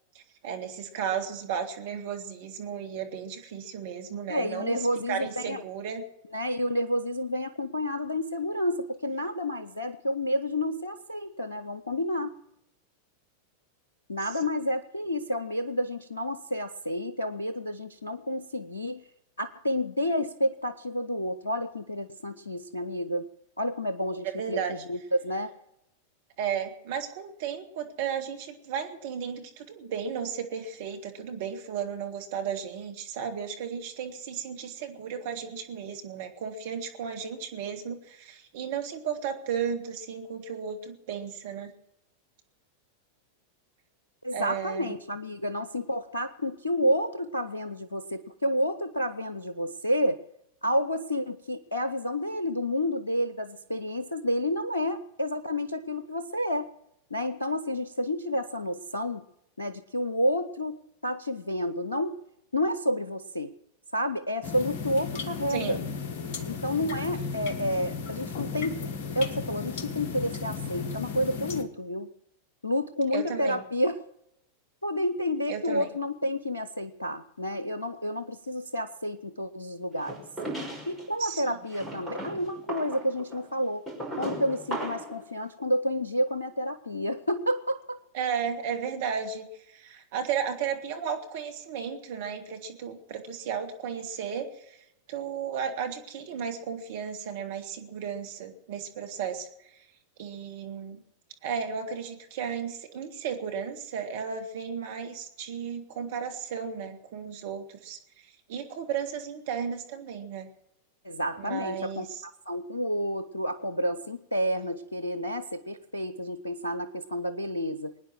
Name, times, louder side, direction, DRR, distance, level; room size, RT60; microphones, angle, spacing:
voice 1, 0.1-6.0 24.2-24.8 26.4-41.7 44.3-45.0 65.5-65.8 73.1-73.6 75.5-75.9 81.2-81.6 88.1-99.9 100.2-101.0 101.4-110.5 111.4-112.2, right 7 dB, 50° right, 6 dB, 2.2 m, -34 dB
voice 2, 4.3-5.6 6.3-12.4 14.1-19.0 19.4-23.3 23.6-25.5 44.2-50.2 50.6-56.7 57.1-59.2 59.6-62.1 62.5-63.5 63.9-65.8 66.5-68.9 69.1-72.1 72.6-74.0 74.8-80.2 80.9-83.8 84.2-88.0 111.0-112.1 112.5-117.9, equal, 80° left, 12 dB, 0.7 m, -30 dB
sound 1, 64.4-71.6, left 5 dB, 50° left, 1.3 m, -35 dB
sound 2, 80.0-81.1 81.7-85.2, right 1 dB, 5° left, 6.1 m, -36 dB
22.5 x 9.7 x 6.2 m, 0.81 s
figure-of-eight pair, 90°, 0 cm